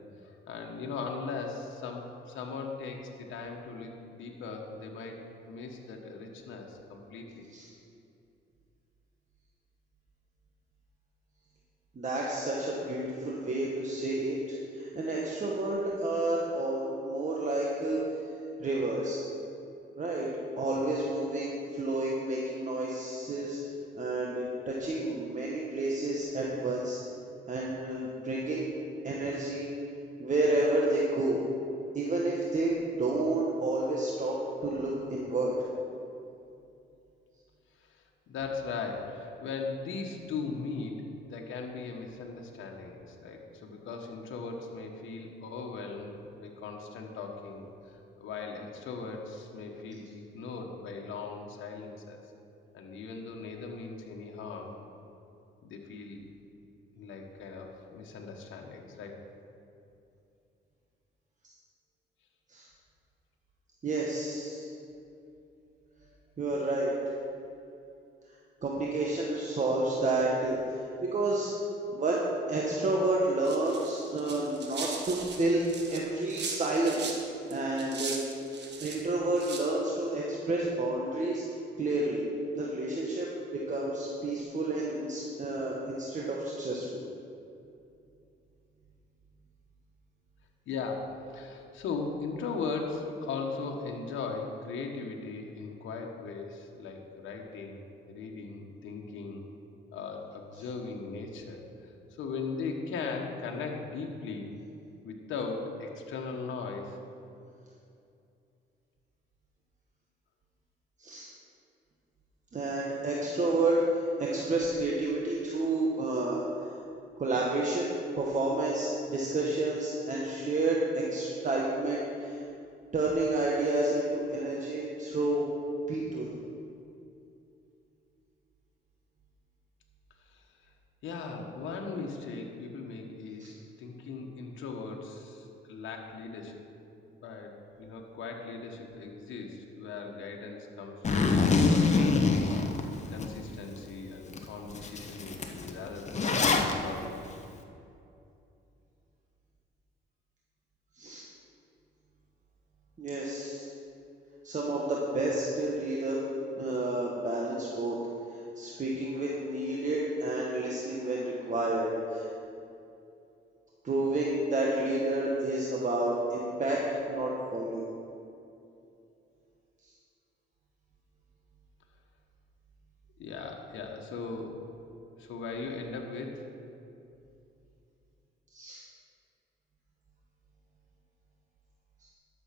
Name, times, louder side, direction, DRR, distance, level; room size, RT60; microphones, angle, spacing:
voice 1, 0.2-7.5 37.8-52.2 52.7-54.8 55.6-56.2 57.0-59.2 90.7-97.8 98.1-99.4 99.9-101.9 102.2-104.5 105.0-107.0 130.3-130.7 131.0-133.5 133.8-136.6 137.2-141.9 142.5-147.1 173.2-174.6 175.2-176.5, left 4 dB, 80° left, 1 dB, 1.3 m, -39 dB
voice 2, 11.9-18.0 18.6-19.2 20.0-20.3 20.6-23.6 23.9-27.0 27.5-28.6 29.0-29.7 30.2-31.4 31.9-34.4 34.6-35.5 62.5-62.7 63.8-64.7 66.4-66.9 68.6-71.5 71.9-75.6 75.9-78.2 78.5-81.4 81.8-82.3 82.5-87.1 111.0-111.3 112.5-116.4 117.2-117.9 118.1-122.4 122.9-125.5 125.9-126.3 133.4-133.5 151.0-151.2 153.0-153.7 154.4-156.2 156.6-158.0 158.3-162.3 163.8-167.9 169.8-169.9 178.5-178.8, right 2 dB, 40° right, -3 dB, 1.5 m, -30 dB
sound 1, 73.4-77.2 77.5-79.0 79.4-79.7, right 5 dB, 60° right, 1.6 m, -39 dB
Zipper (clothing), 141.0-143.3 143.8-143.9 144.3-144.4 144.7-146.7, left 4 dB, 35° left, 1.1 m, -25 dB
11.5 x 7.2 x 5.9 m, 2.6 s
cardioid pair, 90°, 20 cm